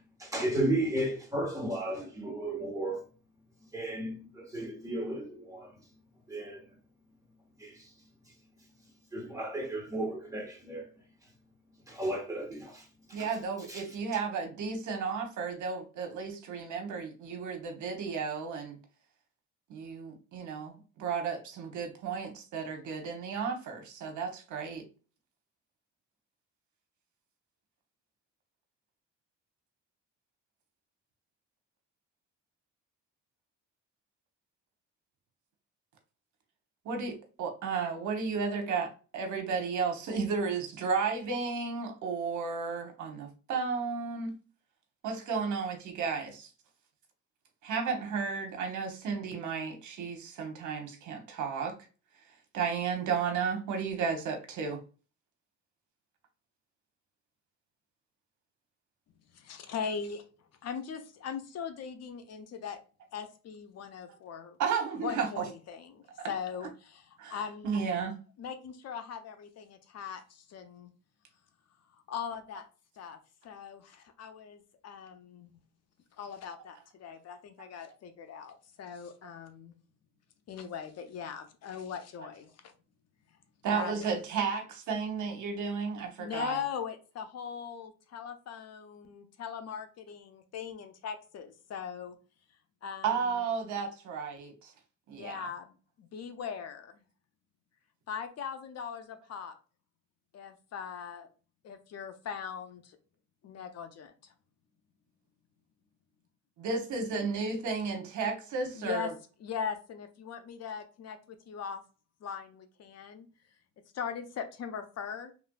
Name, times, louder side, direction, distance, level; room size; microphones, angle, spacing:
voice 1, 0.2-3.0 3.7-5.7 6.3-6.6 7.6-7.9 9.1-10.9 11.9-13.3 13.7-13.8, right 1 dB, 10° right, 1.2 m, -34 dB
voice 2, 13.1-18.8 19.7-24.8 36.8-44.3 45.0-46.5 47.6-51.7 52.5-54.8 64.6-65.5 66.2-66.3 67.2-67.4 67.6-68.2 83.6-86.6 93.0-94.7 95.1-95.5 106.6-109.1, right 5 dB, 75° right, 0.8 m, -33 dB
voice 3, 59.3-62.8 63.1-64.6 64.9-67.7 68.4-70.9 71.9-72.7 73.0-75.5 76.2-79.7 80.5-82.7 83.7-84.1 86.2-92.2 92.8-93.2 95.1-97.0 98.1-99.6 100.3-101.3 101.6-103.0 103.4-104.3 108.7-109.1 109.4-111.8 112.2-113.3 113.9-115.3, left 7 dB, 60° left, 0.6 m, -40 dB
3.1 x 2.5 x 2.2 m
cardioid pair, 90°, 30 cm